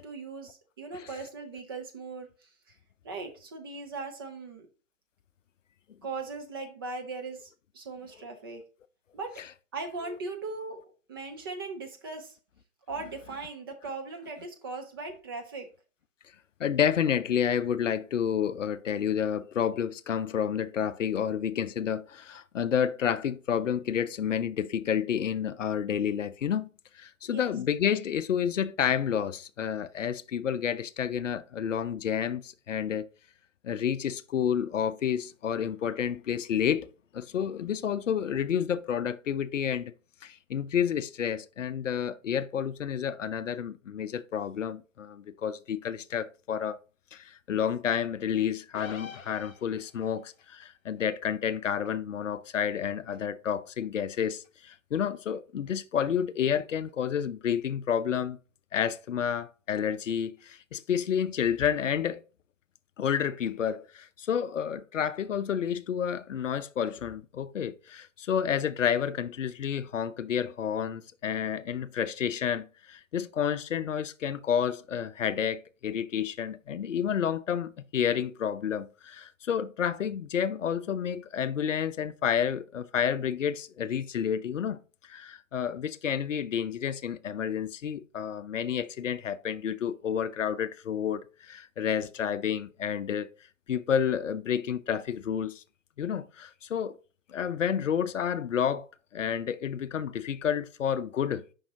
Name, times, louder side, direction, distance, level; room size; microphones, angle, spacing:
voice 1, 0.0-2.8 3.0-4.7 6.0-8.6 9.1-9.4 9.7-10.8 11.1-12.4 12.9-15.7 27.2-27.5, right 3 dB, 20° right, 0.5 m, -39 dB
voice 2, 16.6-26.7 26.9-33.1 33.6-36.9 37.1-39.9 40.2-46.8 47.1-58.4 58.7-62.2 63.0-84.8 85.1-93.3 93.7-95.6 96.0-97.0 97.3-101.4, left 8 dB, 65° left, 0.6 m, -30 dB
sound 1, 48.7-50.1, left 6 dB, 20° left, 1.2 m, -45 dB
7.0 x 5.4 x 2.8 m
figure-of-eight pair, 120°, 42 cm